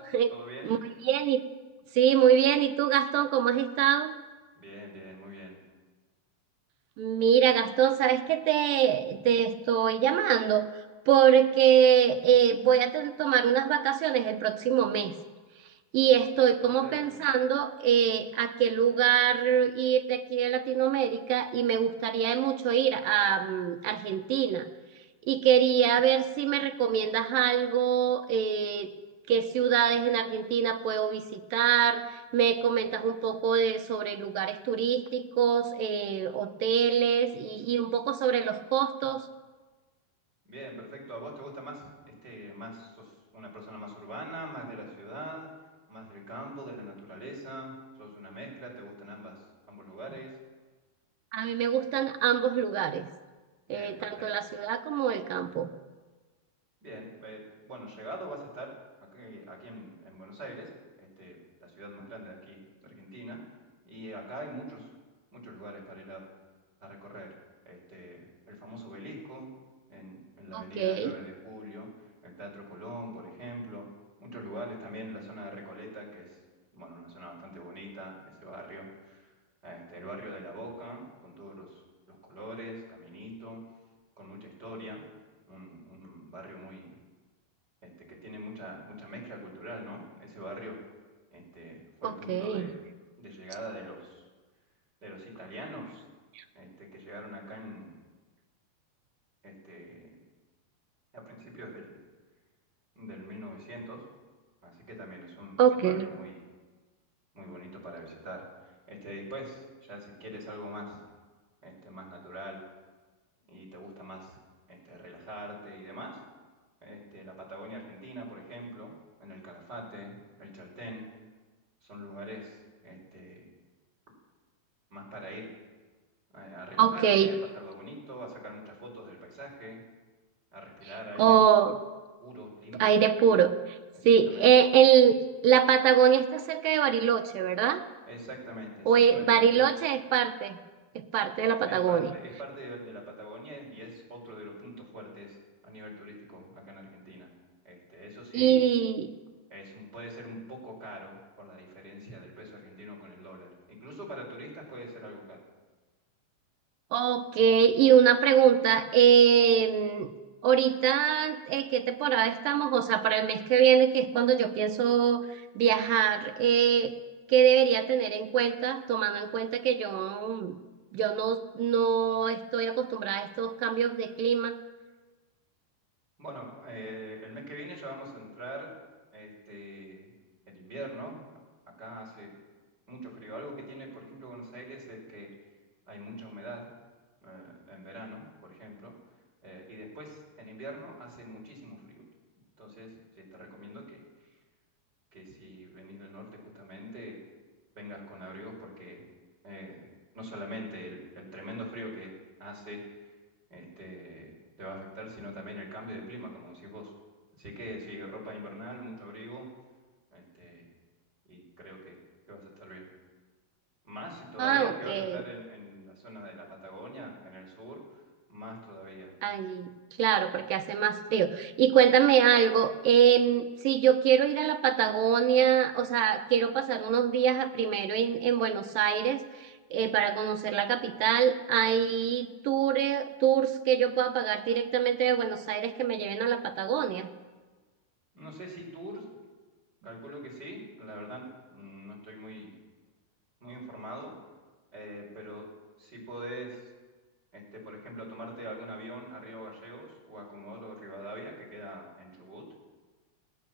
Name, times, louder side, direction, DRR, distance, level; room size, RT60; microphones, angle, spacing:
voice 1, 0.3-0.8 4.5-5.6 16.8-17.2 40.4-45.5 45.9-50.4 53.7-54.5 56.8-58.8 59.1-60.7 61.0-63.4 63.8-64.9 65.3-66.2 66.8-67.3 67.7-69.6 69.9-73.9 74.2-76.4 76.7-79.3 79.6-81.8 82.1-83.6 84.2-85.0 85.5-87.0 87.8-90.8 91.3-92.8 93.2-94.2 95.0-96.1 96.5-98.0 99.4-100.1 101.1-102.0 103.0-104.0 104.6-106.4 107.3-111.0 111.6-112.6 113.5-114.4 114.7-116.2 116.8-121.1 121.8-123.5 124.9-125.5 126.3-129.8 130.5-131.4 132.2-133.0 133.9-134.5 138.0-139.7 141.7-145.4 145.6-147.3 147.6-148.6 149.5-155.4 176.2-178.7 179.1-180.1 180.5-181.2 181.8-182.3 182.9-185.3 185.9-186.7 187.2-188.9 189.4-192.0 192.6-194.4 195.1-196.3 196.5-197.2 197.7-199.0 199.4-199.9 200.1-202.1 202.4-203.1 203.5-204.3 204.6-206.9 207.4-209.5 210.1-210.7 211.3-212.0 212.3-212.9 213.8-218.0 218.3-219.1 238.1-239.1 239.8-242.5 243.4-244.1 244.7-245.5 245.8-246.7 247.3-252.4, right 1 dB, 25° right, -1 dB, 5.8 m, -43 dB
voice 2, 1.0-1.4 1.9-4.1 7.0-10.7 11.1-15.1 15.9-24.7 25.3-28.9 29.3-39.3 51.3-53.1 53.7-55.7 70.5-71.1 92.0-92.7 96.4-96.5 105.6-106.1 126.8-127.3 131.2-131.7 132.8-133.5 134.0-135.2 135.4-137.8 138.9-140.6 141.0-142.1 148.3-149.1 156.9-160.1 160.4-166.9 167.3-170.6 170.9-174.6 214.4-215.2 219.2-219.7 220.0-229.2 229.7-237.1, right 9 dB, 70° right, 8 dB, 2.6 m, -24 dB
20.0 x 18.5 x 7.5 m, 1.3 s
omnidirectional pair, 4.4 m